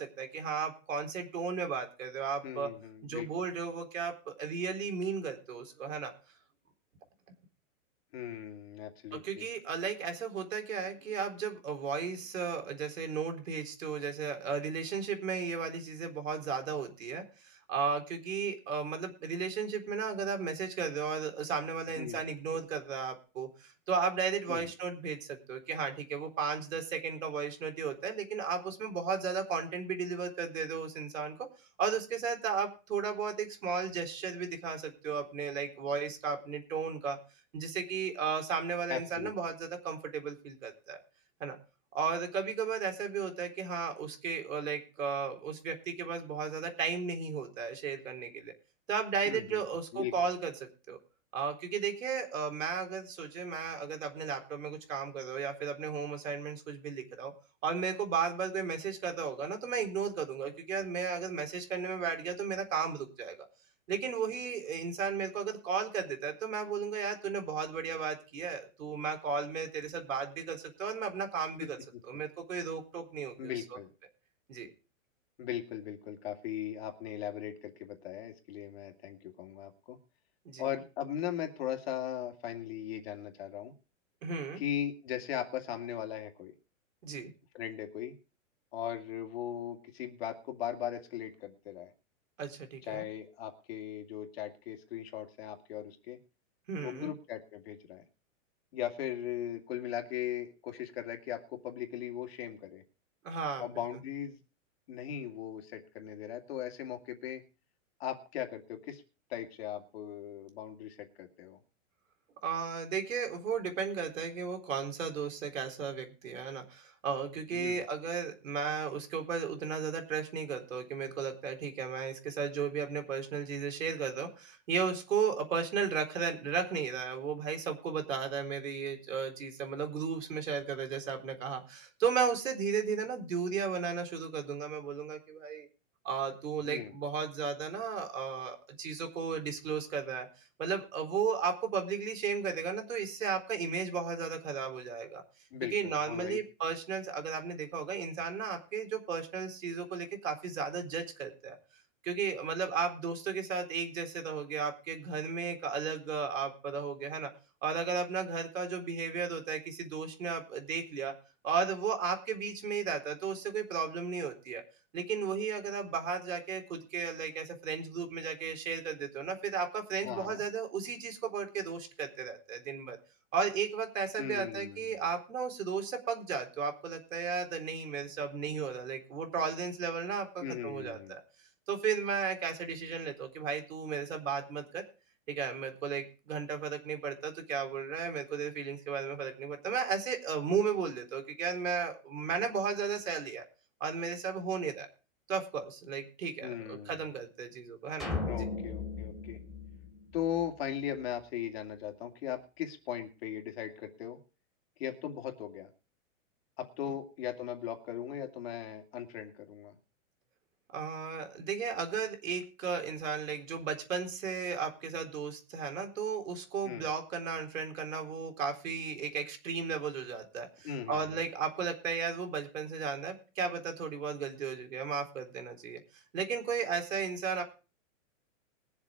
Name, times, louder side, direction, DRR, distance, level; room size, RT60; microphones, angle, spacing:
voice 1, 0.0-2.7 3.0-6.1 9.1-31.5 31.8-37.2 37.5-41.0 41.4-41.6 41.9-48.5 48.9-51.0 51.3-57.3 57.6-63.4 63.9-71.8 72.1-73.6 74.5-74.7 80.5-80.6 84.2-84.6 87.0-87.3 92.4-93.0 96.7-97.1 103.2-103.7 112.4-135.7 136.0-140.3 140.6-145.2 145.7-151.6 152.0-157.3 157.6-161.1 161.4-164.6 164.9-173.0 173.3-181.2 181.7-184.8 185.3-193.4 193.8-194.9 195.3-198.5 210.7-225.8 226.1-227.4, right 6 dB, 75° right, 5 dB, 4.1 m, -34 dB
voice 2, 2.4-3.5 8.1-9.5 22.0-22.2 24.5-24.7 38.9-39.3 49.3-49.6 49.9-50.1 71.6-71.7 73.4-73.9 75.4-80.0 80.6-83.7 84.6-86.5 87.5-88.1 88.7-91.9 92.9-96.2 96.8-98.0 98.7-102.8 103.6-104.4 104.9-107.4 108.0-109.0 109.3-111.6 117.5-117.8 136.6-136.9 145.5-146.4 170.0-170.4 174.2-175.0 180.4-181.1 196.4-197.1 198.3-199.4 200.1-204.2 204.8-205.7 206.6-209.7 216.6-216.9 220.6-221.2, left 10 dB, 50° left, 4 dB, 2.3 m, -38 dB
sound 1, 198.0-200.5, left 4 dB, ahead, 3.0 m, -37 dB
21.5 x 7.3 x 4.8 m, 0.34 s
hypercardioid pair, 165°, 39 cm